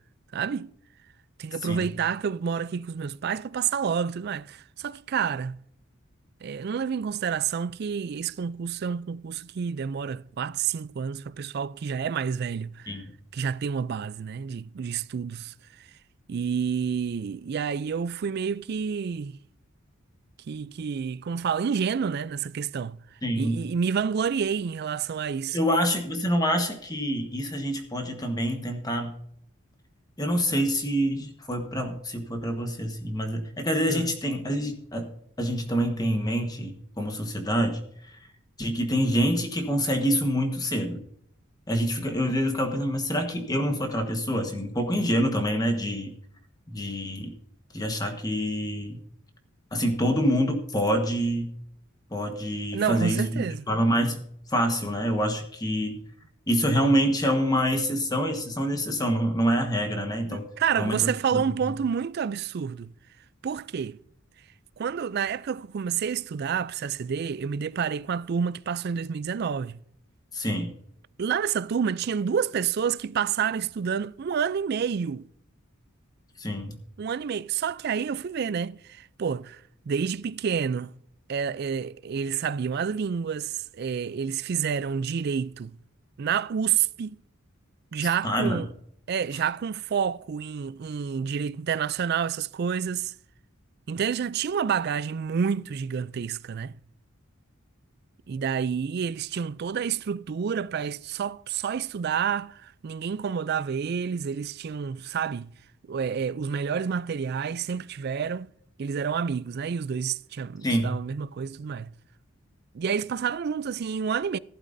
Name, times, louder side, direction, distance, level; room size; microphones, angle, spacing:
voice 1, 0.3-0.7 1.4-5.6 6.4-13.0 13.3-15.5 16.3-19.4 20.5-23.0 23.4-25.6 33.9-34.1 52.7-53.7 60.2-62.9 63.4-64.0 64.8-69.8 71.2-75.3 77.0-79.6 79.9-80.9 81.3-85.7 86.2-87.2 87.9-88.7 89.1-93.1 93.9-96.8 98.3-105.5 105.9-108.5 108.8-111.9 112.7-114.4, right 7 dB, 50° right, 0.3 m, -29 dB
voice 2, 23.2-23.6 25.5-29.1 30.2-35.1 35.4-38.2 38.6-41.0 41.7-46.2 46.7-47.3 47.7-49.0 49.7-51.5 52.1-54.2 54.5-56.0 56.5-60.5 60.8-61.4 70.3-70.7 76.4-76.8 88.2-88.6 110.6-110.9, equal, 20° left, 1.2 m, -26 dB
14.5 x 12.0 x 2.6 m
head